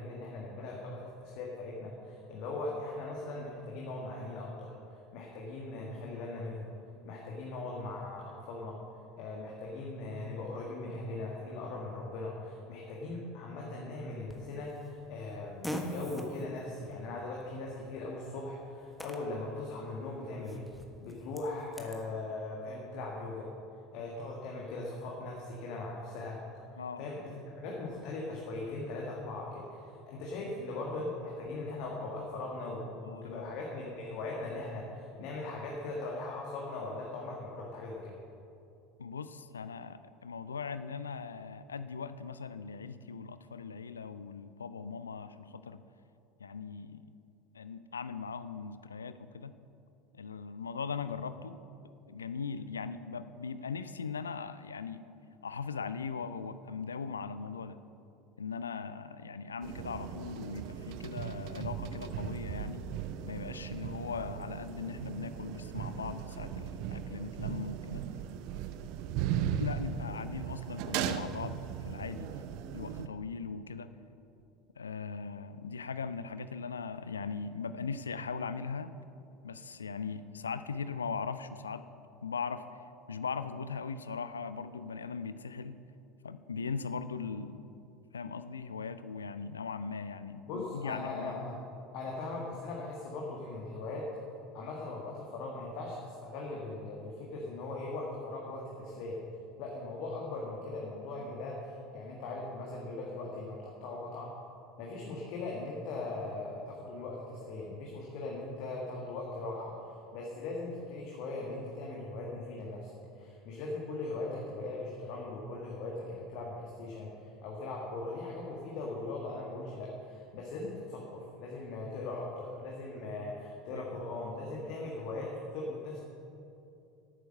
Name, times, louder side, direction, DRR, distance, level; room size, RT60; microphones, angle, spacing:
voice 1, 0.0-4.7 5.1-6.7 7.0-8.8 9.2-20.6 21.0-23.5 23.9-26.4 26.7-27.3 27.6-38.1 90.5-91.5 91.9-94.1 94.5-99.2 99.6-104.3 104.8-109.7 110.1-126.0, left 2 dB, 55° left, -2 dB, 1.7 m, -39 dB
Fart, 14.3-22.0, equal, 5° left, 1.4 m, -45 dB
voice 2, 33.0-33.6 39.0-45.8 46.4-47.0 47.5-49.5 50.1-51.6 52.1-55.0 55.4-57.8 58.4-62.8 63.3-68.0 69.6-71.6 71.9-72.3 72.7-73.9 74.8-78.9 79.4-81.8 82.2-82.6 83.1-85.7 86.2-87.7 88.1-91.4 123.7-123.8, left 5 dB, 80° left, 13 dB, 0.4 m, -39 dB
sound 1, 59.6-73.1, right 9 dB, 55° right, 0.6 m, -37 dB
11.5 x 9.1 x 6.5 m, 2.7 s
figure-of-eight pair, 70°, 0 cm